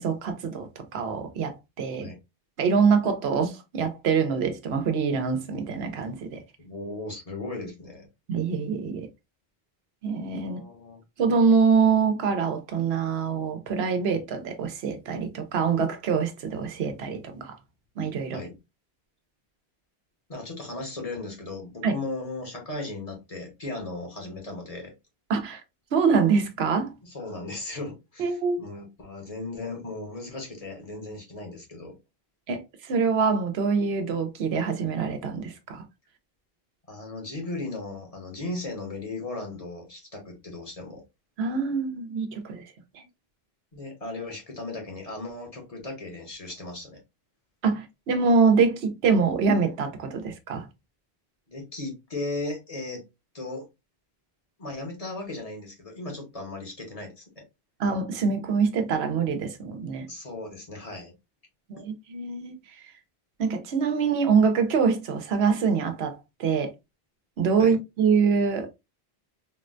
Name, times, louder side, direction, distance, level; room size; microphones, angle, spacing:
voice 1, 0.0-2.1 2.6-6.4 8.3-9.1 10.0-10.6 11.2-17.6 18.0-18.4 21.8-21.9 25.3-25.6 25.9-26.9 28.2-28.6 32.5-35.8 41.4-42.6 42.9-43.0 47.6-50.7 57.8-60.1 61.7-62.6 63.4-66.7 67.4-68.7, right 5 dB, 90° right, 0.9 m, -25 dB
voice 2, 6.6-8.1 10.4-11.0 18.3-18.5 20.3-24.9 27.0-31.9 36.9-41.0 43.0-43.1 43.7-47.0 51.5-53.0 53.3-53.6 54.6-57.4 60.1-61.1 67.6-67.8, left 2 dB, 40° left, 1.0 m, -36 dB
3.8 x 2.1 x 2.5 m
omnidirectional pair, 1.0 m